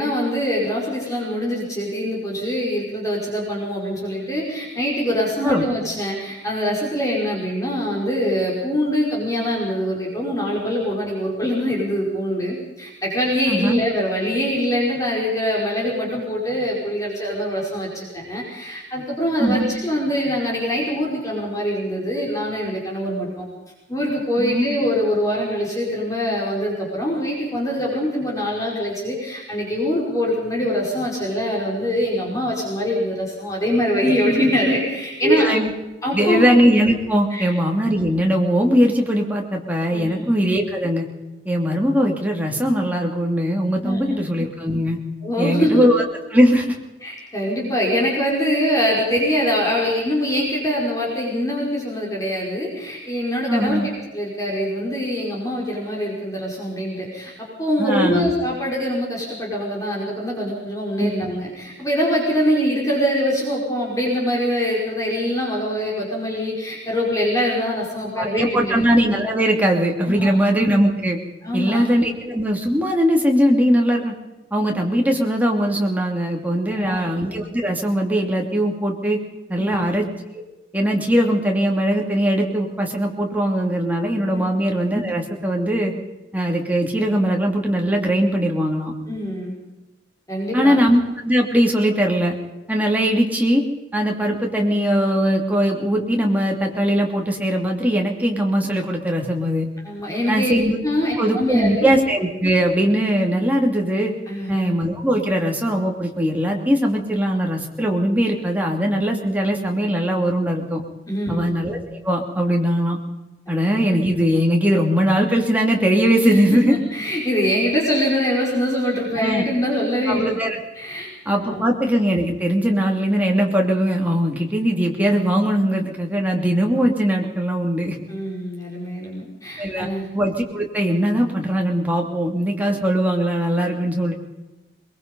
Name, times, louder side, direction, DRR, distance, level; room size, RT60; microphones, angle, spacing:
voice 1, 0.0-23.5 23.9-35.5 36.0-36.5 37.3-37.5 39.9-40.3 43.8-44.2 45.2-45.8 47.0-57.3 57.6-68.7 70.0-70.3 71.4-71.8 76.7-77.1 79.6-79.8 84.3-84.5 89.1-89.5 90.3-90.8 99.8-100.5 100.8-101.9 104.3-104.6 111.1-111.5 116.3-120.4 120.7-121.1 121.4-121.6 128.1-130.1, equal, 15° left, -3 dB, 5.1 m, -23 dB
voice 2, 13.5-13.8 19.4-19.7 24.4-24.7 35.2-35.7 36.1-41.1 41.4-45.0 45.4-46.0 46.3-46.7 53.5-53.9 57.8-58.3 61.0-61.1 68.2-71.2 71.5-74.1 74.5-79.2 79.5-80.1 80.3-80.4 80.7-85.9 86.3-88.9 90.5-92.3 92.7-93.6 93.9-99.7 100.3-100.8 101.2-104.1 104.5-110.8 111.3-113.0 113.5-116.8 119.2-119.4 120.1-120.6 121.3-128.0 129.6-129.9 130.1-134.1, equal, 10° right, 0 dB, 2.7 m, -20 dB
22.5 x 22.0 x 5.4 m, 1.1 s
head